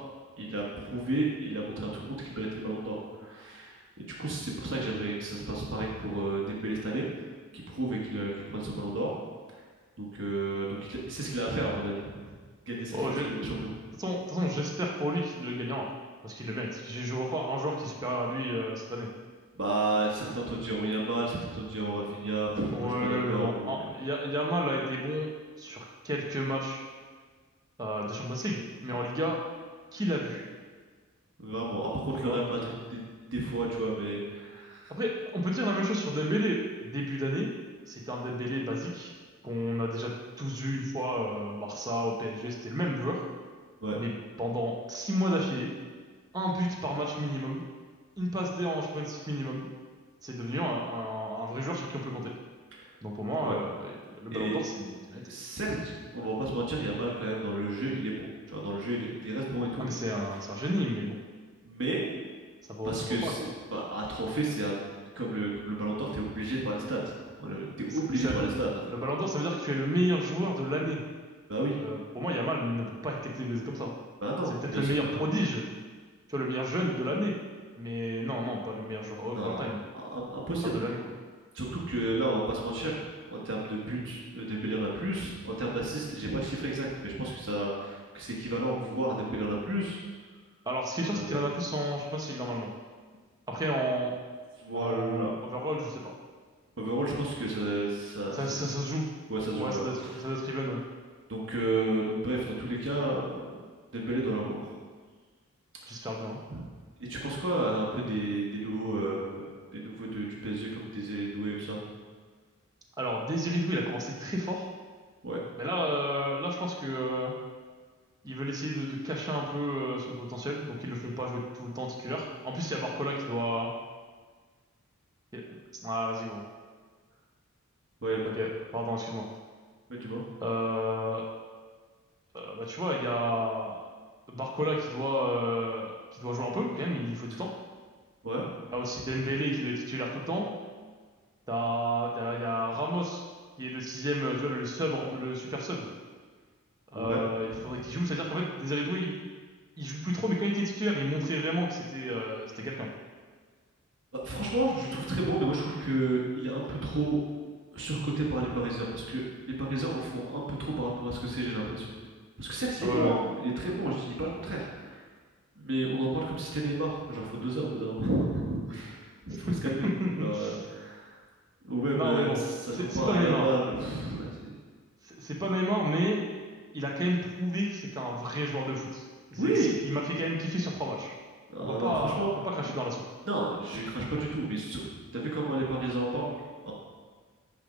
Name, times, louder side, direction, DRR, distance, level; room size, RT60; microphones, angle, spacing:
voice 1, 0.4-7.1 7.5-9.1 9.6-9.7 10.0-12.4 12.7-13.7 19.5-23.8 31.4-33.0 33.3-35.0 43.8-44.0 52.7-52.9 53.4-53.6 54.3-54.6 55.2-58.2 58.5-59.9 61.6-62.1 62.8-64.7 65.2-67.1 67.4-68.7 71.5-71.8 74.2-75.2 79.3-79.6 79.9-80.9 81.5-83.0 83.3-90.0 91.1-91.5 94.6-95.3 96.8-98.6 99.3-100.1 101.3-103.4 103.9-104.8 106.5-106.7 107.0-111.8 115.2-115.4 128.0-128.2 129.9-130.2 137.3-137.4 138.2-138.4 146.9-147.2 154.1-157.2 157.7-161.9 162.4-165.0 165.6-169.9 170.2-171.1 171.6-174.5 179.4-179.9 181.5-182.3 182.6-182.7 183.3-184.8 185.1-186.3 186.6-186.7, right 2 dB, 55° right, -3 dB, 1.1 m, -32 dB
voice 2, 12.9-13.3 14.0-15.9 16.2-19.1 22.7-25.3 25.6-26.8 27.8-29.4 29.9-30.4 32.2-32.4 34.9-37.5 37.9-39.1 39.4-40.1 40.4-43.2 43.9-44.1 44.4-45.7 46.3-47.6 48.2-49.7 50.2-52.3 53.0-55.3 59.8-61.2 62.7-63.3 67.9-68.4 68.9-71.0 71.7-73.9 74.5-75.7 76.3-77.3 77.8-79.8 80.6-81.0 90.7-92.7 93.5-94.1 94.7-96.1 98.3-99.1 99.6-100.8 105.9-106.4 113.0-114.7 115.6-117.3 118.2-123.7 125.3-125.6 125.8-126.4 128.2-129.3 130.4-131.2 132.3-133.9 134.3-137.5 138.7-140.5 141.5-143.2 143.6-145.9 146.9-149.2 149.8-152.9 162.8-163.1 169.3-169.5 169.8-170.6 171.9-172.4 172.7-173.6 175.0-176.2 176.7-181.2 181.6-183.0, equal, 15° right, -1 dB, 0.9 m, -32 dB
9.9 x 3.5 x 5.1 m, 1.5 s
head